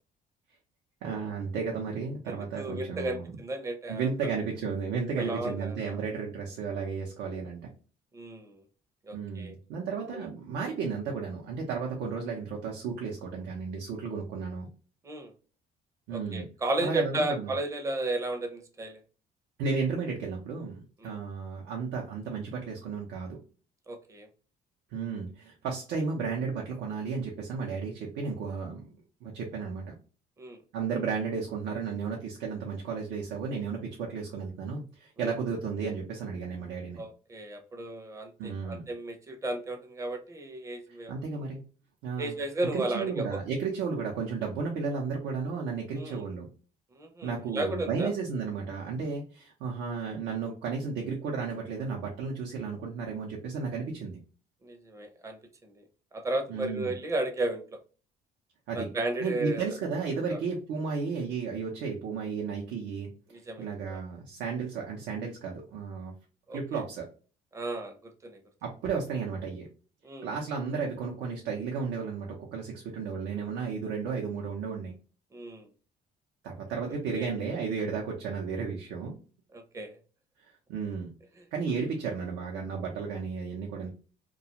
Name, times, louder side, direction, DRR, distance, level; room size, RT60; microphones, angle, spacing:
voice 1, 1.0-3.3 3.9-7.7 9.1-14.7 16.1-16.5 16.8-17.6 19.6-23.4 24.9-28.8 29.2-29.9 30.7-37.0 38.4-38.8 41.1-41.6 42.0-42.3 42.6-46.5 47.2-54.2 56.5-56.9 58.7-58.9 59.2-63.1 63.6-66.1 66.5-67.1 68.6-69.7 70.2-74.9 76.4-79.1 80.7-81.1 81.5-83.9, right 5 dB, 85° right, 0 dB, 0.6 m, -33 dB
voice 2, 2.3-4.1 5.2-6.0 8.1-8.6 9.1-9.5 10.1-10.3 15.0-15.3 16.1-19.0 21.0-21.1 23.9-24.3 30.4-30.6 35.2-35.3 37.0-41.1 42.2-43.4 45.9-46.2 47.0-48.1 54.6-55.8 56.1-57.6 58.7-59.8 60.3-60.4 63.3-64.0 66.5-66.8 67.5-68.4 70.0-70.3 75.3-75.7 77.2-77.3 79.5-79.9, right 2 dB, 20° right, 7 dB, 0.5 m, -34 dB
2.4 x 2.3 x 2.8 m, 0.38 s
cardioid pair, 110°, 17 cm